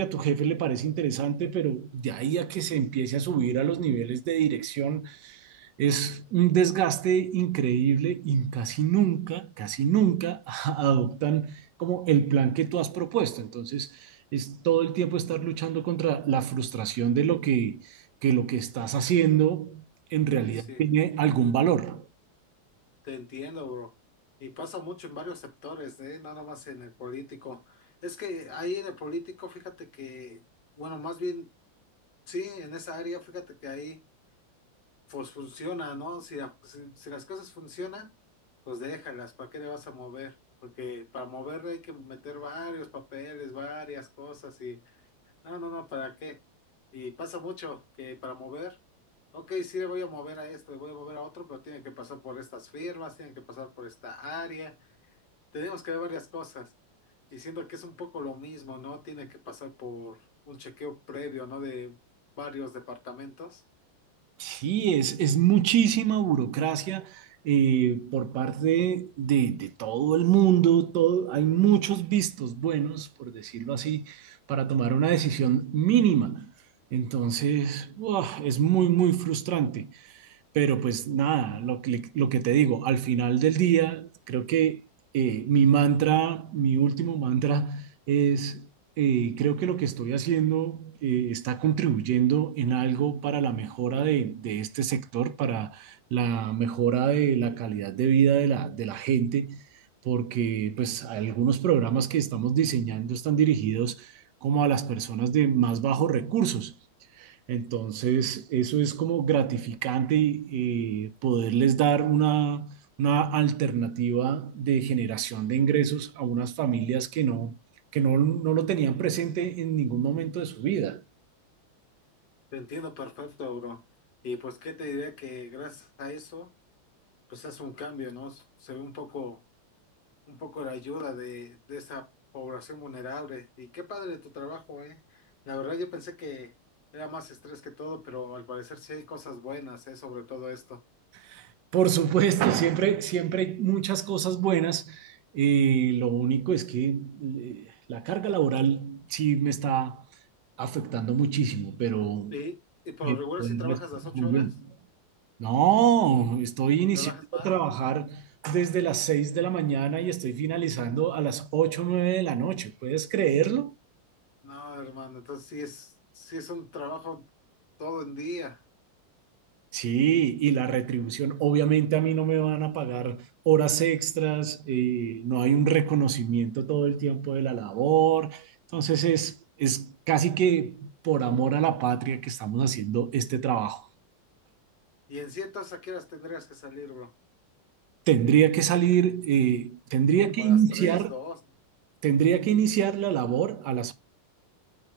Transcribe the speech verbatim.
a tu jefe le parece interesante, pero de ahí a que se empiece a subir a los niveles de dirección es un desgaste increíble y casi nunca, casi nunca adoptan como el plan que tú has propuesto. Entonces, es todo el tiempo estar luchando contra la frustración de lo que, que lo que estás haciendo en Sí, realidad sí, tiene algún valor. te entiendo, bro. Y pasa mucho en varios sectores, ¿eh? No nada más en el político. Es que ahí en el político, fíjate que, bueno, más bien, sí, en esa área, fíjate que ahí pues funciona, ¿no? Si, la- si, si las cosas funcionan, pues déjalas, ¿para qué le vas a mover? Porque para moverle hay que meter varios papeles, varias cosas y no, no, no, ¿para qué? Y pasa mucho que para mover, ok, sí le voy a mover a esto, le voy a mover a otro, pero tiene que pasar por estas firmas, tiene que pasar por esta área, tenemos que ver varias cosas. Y siento que es un poco lo mismo, ¿no? Tiene que pasar por un chequeo previo, ¿no? De varios departamentos. Sí, es, es muchísima burocracia eh, por parte de, de todo el mundo, todo, hay muchos vistos buenos, por decirlo así, para tomar una decisión mínima. Entonces, ¡buah! Es muy, muy frustrante. Pero pues nada, lo que, lo que te digo, al final del día, creo que eh, mi mantra, mi último mantra es, eh, creo que lo que estoy haciendo eh, está contribuyendo en algo para la mejora de, de este sector, para la mejora de la calidad de vida de la, de la gente, porque pues algunos programas que estamos diseñando están dirigidos como a las personas de más bajos recursos. Entonces, eso es como gratificante eh, poderles dar una, una alternativa de generación de ingresos a unas familias que no, que no, no lo tenían presente en ningún momento de su vida. Te entiendo perfecto, bro. Y pues, ¿qué te diré? Que gracias a eso, pues hace un cambio, ¿no? Se ve un poco, un poco la ayuda de, de esa población vulnerable. Y qué padre tu trabajo, ¿eh? La verdad yo pensé que era más estrés que todo, pero al parecer sí hay cosas buenas, ¿eh? Sobre todo esto. Por supuesto, siempre, siempre hay muchas cosas buenas. Eh, lo único es que eh, la carga laboral sí me está afectando muchísimo, pero Sí, y por lo eh, regular por si el resto, trabajas las ocho muy horas, bien. No, estoy iniciando trabajas a más. trabajar desde las seis de la mañana y estoy finalizando a las ocho o nueve de la noche. ¿Puedes creerlo? No, hermano, entonces sí es, sí es un trabajo todo el día. Sí, y la retribución, obviamente a mí no me van a pagar horas extras, eh, no hay un reconocimiento todo el tiempo de la labor, entonces es, es casi que por amor a la patria que estamos haciendo este trabajo. Y en ciertas a qué horas tendrías que salir, bro. Tendría que salir, eh, tendría que Como a las tres iniciar, dos. tendría que iniciar la labor a las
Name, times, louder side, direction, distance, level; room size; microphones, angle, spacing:
voice 1, 0.0-19.8 20.1-22.1 64.4-76.5 76.9-80.0 80.5-84.8 85.1-88.7 89.0-99.6 100.0-104.1 104.4-106.7 107.2-117.6 117.9-121.0 141.3-141.5 141.7-150.0 150.6-152.3 153.0-153.8 154.1-154.5 155.4-163.7 169.7-178.5 178.7-183.8 188.1-191.1 192.0-193.9, right 9 dB, 75° right, 1.0 m, -25 dB
voice 2, 20.4-20.8 23.0-23.9 24.4-30.4 30.8-31.5 32.3-34.0 35.1-38.1 38.7-40.3 40.6-45.0 45.4-46.4 46.9-48.8 49.3-54.7 55.5-56.7 57.3-60.2 60.5-61.9 62.4-63.6 122.5-123.8 124.2-126.5 127.3-129.4 130.3-132.1 132.3-136.5 136.9-140.8 152.3-152.6 152.8-154.5 156.9-157.5 157.8-157.9 164.4-167.2 167.8-168.6 185.1-187.1 190.2-191.4, left 3 dB, 55° left, 1.5 m, -38 dB
7.8 x 2.8 x 4.4 m
omnidirectional pair, 2.4 m